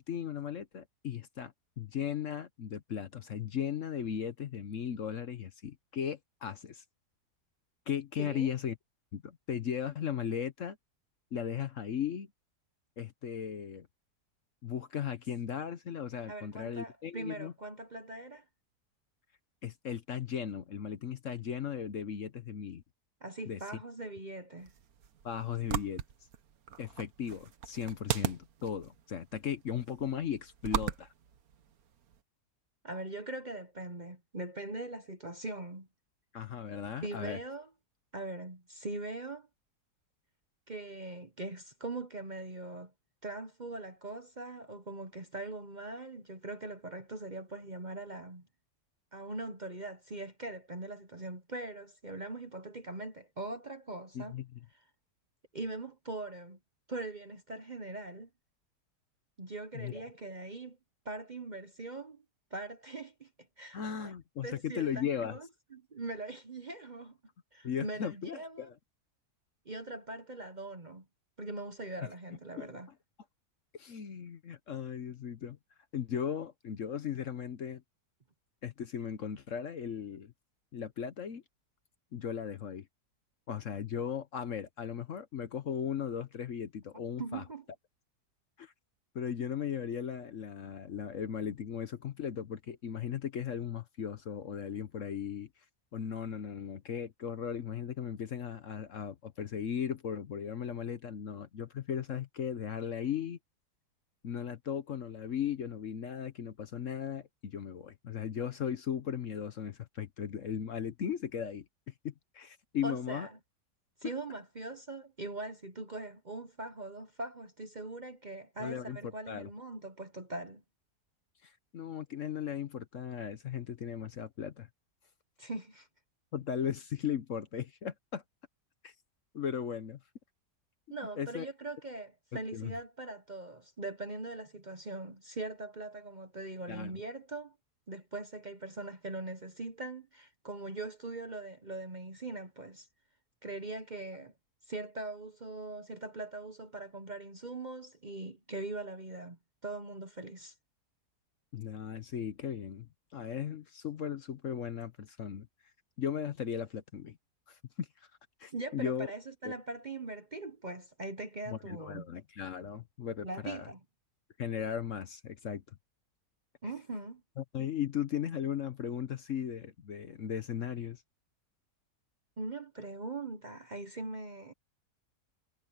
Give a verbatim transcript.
tiene una maleta y está llena de plata, o sea, llena de billetes de mil dólares y así. ¿Qué haces? ¿Qué, qué ¿Qué? harías en ese momento? ¿Te llevas la maleta, la dejas ahí, este, buscas a quién dársela, o sea, A ver, encontrar el ¿cuánta, primero, dueño? cuánta plata era? Es, él está lleno, el maletín está lleno de, de billetes de mil, Así, de cien, fajos de billetes. bajos de billetes, efectivos, cien por ciento todo. O sea, está que un poco más y explota. A ver, yo creo que depende, depende de la situación. Ajá, ¿verdad? Si A ver, veo, a ver, si veo que, que es como que medio tránsfugo la cosa o como que está algo mal, yo creo que lo correcto sería pues llamar a la, a una autoridad, si es que depende de la situación. Pero si hablamos hipotéticamente otra cosa ujú, y vemos por, eh, por el bienestar general, yo ya. creería que de ahí parte inversión, parte ¡Ah! O de sea que te lo ciertas llevas. cosas, me lo llevo, Dios me lo la llevo plata. y otra parte la dono, porque me gusta ayudar a la gente, la verdad. Ay, Diosito. Yo, yo sinceramente, este, si me encontrara el, la plata ahí, yo la dejo ahí. O sea, yo, a ver, a lo mejor me cojo uno, dos, tres billetitos o un fajo, tal, pero yo no me llevaría la, la, la- el maletín con eso completo, porque imagínate que es de algún mafioso o de alguien por ahí, o no, no, no, no, no, qué, qué horror, imagínate que me empiecen a, a, a- a perseguir por, por llevarme la maleta, no, yo prefiero, ¿sabes qué? Dejarla ahí, no la toco, no la vi, yo no vi nada, aquí no pasó nada, y yo me voy. O sea, yo soy súper miedoso en ese aspecto, el, el maletín se queda ahí. Y O mamá, sea, si es un mafioso, igual si tú coges un fajo o dos fajos, estoy segura que ha no de le va a saber cuál es el importar. monto, pues total. No, que a él no le va a importar, esa gente tiene demasiada plata. Sí. O tal vez sí le importe. Pero bueno, No, pero eso es yo creo que cuestión. felicidad para todos, dependiendo de la situación. Cierta plata, como te digo, la Claro. invierto. Después sé que hay personas que lo necesitan. Como yo estudio lo de, lo de medicina, pues creería que cierta uso, cierta plata uso para comprar insumos y que viva la vida. Todo el mundo feliz. Ah, sí, qué bien. Ah, es súper, súper buena persona. Yo me gastaría la plata en mí. Ya, pero Yo, para eso está eh, la parte de invertir, pues ahí te queda bueno, tu ¿verdad? Claro, pero platita. para generar más, exacto. Ujú. Ay, ¿y tú tienes alguna pregunta así de, de, de escenarios? Una pregunta, ahí sí me,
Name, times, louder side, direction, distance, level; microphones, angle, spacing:
voice 1, 0.0-6.8 7.9-8.8 9.1-10.8 11.3-12.3 13.0-13.9 14.6-17.5 19.6-22.8 23.5-23.6 25.2-26.0 26.8-31.1 36.3-37.4 54.1-54.6 59.7-60.0 63.7-65.4 67.6-68.7 72.0-72.1 72.6-72.7 73.7-75.6 75.9-77.8 78.6-80.3 80.7-81.4 82.1-82.9 83.5-87.4 88.6-88.7 89.1-95.5 95.9-103.4 104.2-113.3 114.0-114.1 118.6-119.5 121.4-124.7 126.3-128.2 128.8-128.9 129.3-130.0 131.2-131.5 132.5-132.7 136.7-137.0 151.5-155.5 156.0-157.2 157.5-158.1 158.4-159.1 159.4-159.5 161.5-163.7 164.4-165.6 167.4-171.0, left 8 dB, 55° left, 1.1 m, -37 dB
voice 2, 8.2-8.5 16.3-18.4 23.2-24.7 32.8-35.9 37.0-37.7 38.1-39.5 40.7-42.9 43.2-48.4 49.1-54.3 55.5-56.6 56.9-58.3 59.4-60.8 61.0-62.2 62.5-63.3 63.6-63.8 64.4-67.2 67.5-68.7 69.7-71.0 71.4-72.9 86.9-87.6 112.8-113.3 114.0-120.6 125.4-125.9 130.9-137.5 137.9-142.9 143.4-144.3 144.7-150.5 158.5-162.1 163.2-163.8 166.6-167.2 172.4-174.5, right 2 dB, 35° right, 1.0 m, -41 dB
sound 1, 24.6-32.2, right 9 dB, 60° right, 1.5 m, -39 dB
omnidirectional pair, 1.8 m